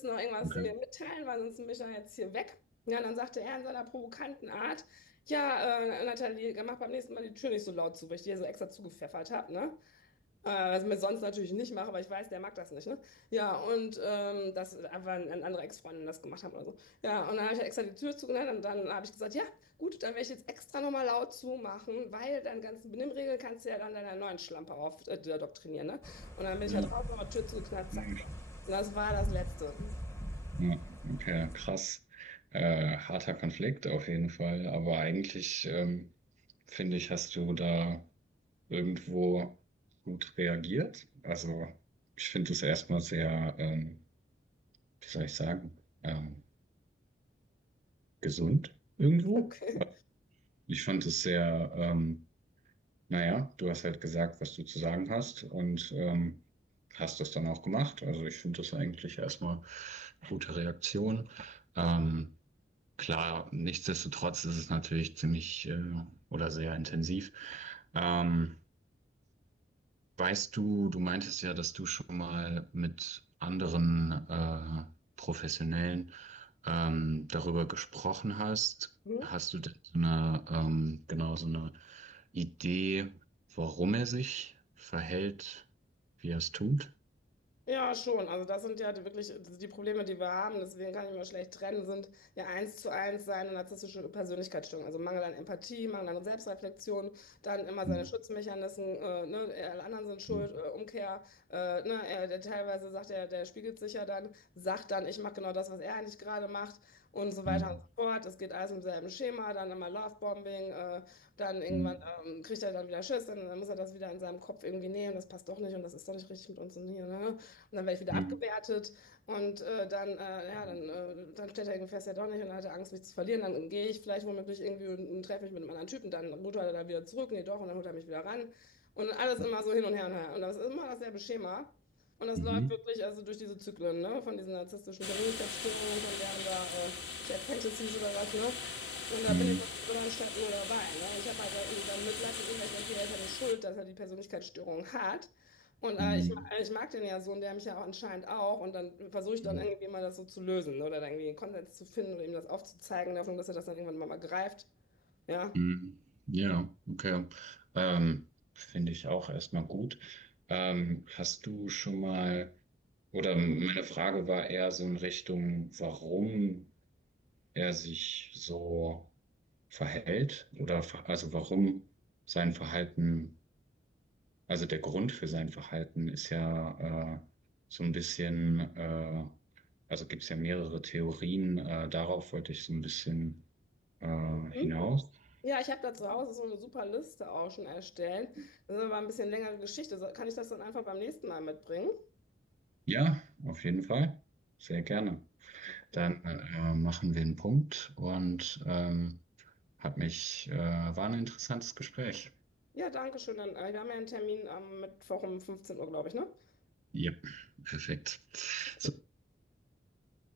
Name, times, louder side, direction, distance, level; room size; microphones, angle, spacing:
voice 1, 0.0-2.6 2.9-9.8 10.4-28.3 28.7-29.9 49.3-49.8 79.1-79.3 87.7-131.7 132.2-138.6 139.1-139.6 139.9-154.6 155.3-155.6 184.5-184.7 185.4-192.0 195.7-196.1 202.7-206.3 208.8-208.9, left 4 dB, 50° left, 0.6 m, -37 dB
sound 1, 26.0-31.7, equal, 15° left, 1.0 m, -41 dB
voice 2, 27.9-28.2 30.6-36.1 36.7-38.1 38.7-39.5 40.1-41.7 42.2-44.0 45.0-45.7 46.0-46.4 48.2-48.7 49.0-49.4 49.8-49.9 50.7-52.2 53.1-56.4 56.9-62.3 63.0-68.6 70.2-74.9 75.2-78.9 79.2-83.2 83.5-84.5 84.8-85.6 86.2-86.9 97.8-98.1 100.3-100.4 107.5-107.8 111.7-112.0 118.1-118.4 120.6-120.8 132.4-132.7 139.3-139.6 146.0-146.4 149.4-149.6 155.5-155.9 156.3-158.2 158.6-162.5 163.1-166.7 167.6-169.0 169.7-171.8 172.3-173.3 174.5-177.2 177.7-179.3 179.9-183.4 184.0-185.0 186.1-186.2 188.4-188.5 192.9-194.2 194.6-199.2 199.8-202.3 206.9-208.9, right 3 dB, 40° right, 0.5 m, -34 dB
Hail on roof, 135.0-143.5, left 5 dB, 75° left, 1.7 m, -40 dB
16.5 x 9.2 x 2.5 m
head